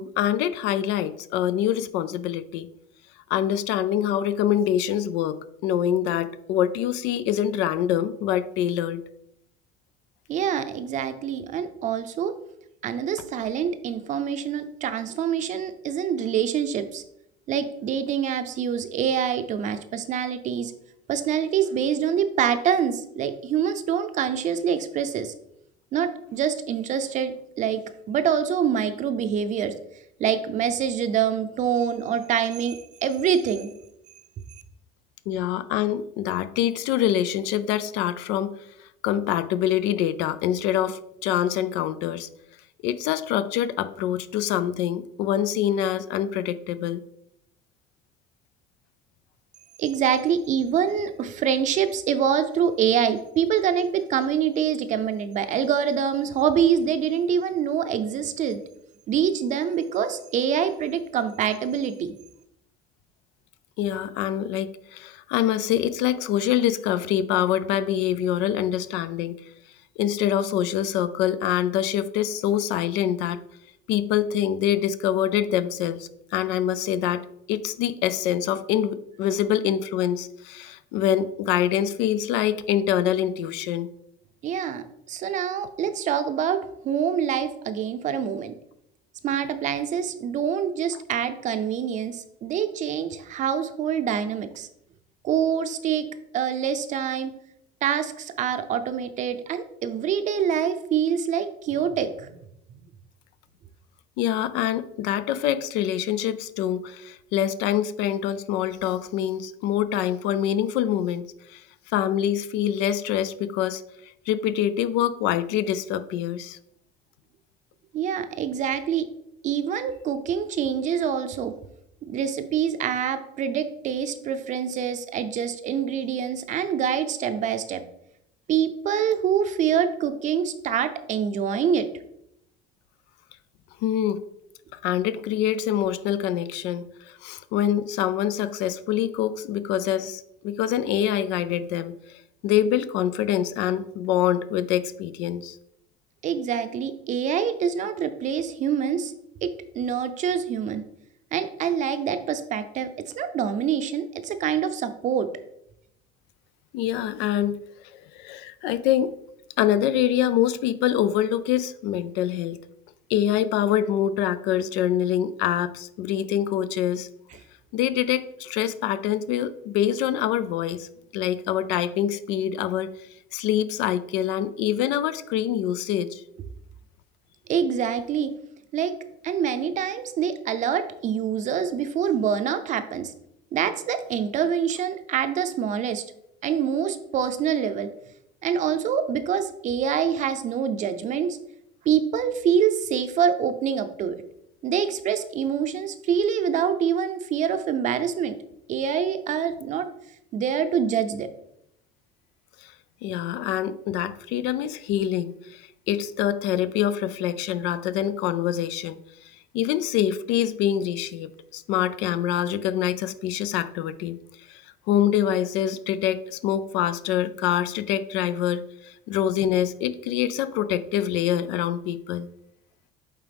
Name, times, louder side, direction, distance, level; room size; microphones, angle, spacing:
voice 1, 0.0-2.7 3.3-9.0 35.3-38.6 39.0-42.3 42.8-47.0 63.8-69.4 70.0-73.4 73.9-83.9 104.2-111.6 111.9-113.8 114.3-116.6 133.8-134.2 134.8-142.0 142.4-145.6 156.7-157.6 157.9-159.1 159.6-162.6 163.1-167.1 167.7-170.9 171.1-172.9 173.3-176.2 202.6-202.7 203.0-209.0 209.5-214.2 214.5-214.6 214.9-222.3, left 11 dB, 80° left, 0.5 m, -25 dB
voice 2, 10.3-12.3 12.8-17.0 17.5-20.7 21.1-25.3 25.9-29.7 30.2-33.7 49.8-58.6 59.1-62.1 84.4-88.5 89.2-94.7 95.2-96.1 96.3-97.3 97.8-102.4 117.9-119.1 119.4-121.5 122.1-127.8 128.5-131.9 146.2-149.1 149.4-150.8 151.3-155.3 177.5-178.3 178.7-178.9 179.2-183.1 183.5-186.0 186.4-187.9 188.4-191.4 191.9-194.2 194.6-198.4 198.7-199.9 200.3-201.3, right 8 dB, 45° right, 0.6 m, -25 dB
8.8 x 3.6 x 3.4 m
cardioid pair, 135°, 18 cm